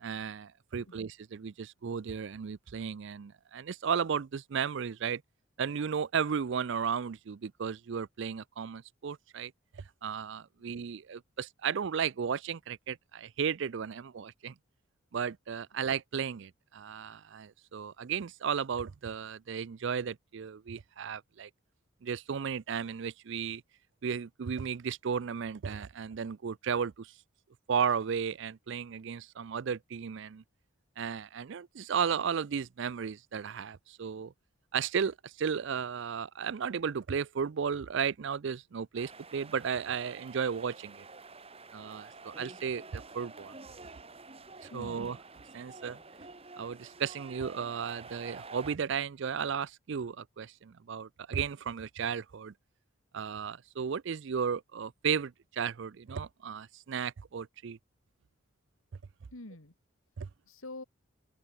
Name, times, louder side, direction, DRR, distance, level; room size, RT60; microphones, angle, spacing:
voice 1, 0.0-5.2 5.6-9.5 10.0-14.5 15.1-21.5 22.0-23.6 24.0-27.1 27.7-30.4 31.0-34.3 34.7-41.1 41.7-43.5 44.7-45.2 45.5-46.0 46.6-52.5 53.1-57.8 60.2-60.3, right 7 dB, 60° right, 0.4 m, -34 dB
sound 1, 39.0-48.8, right 3 dB, 30° right, 3.2 m, -49 dB
voice 2, 44.7-45.2 59.3-59.7 60.5-60.8, left 2 dB, 75° left, 2.5 m, -47 dB
open air
head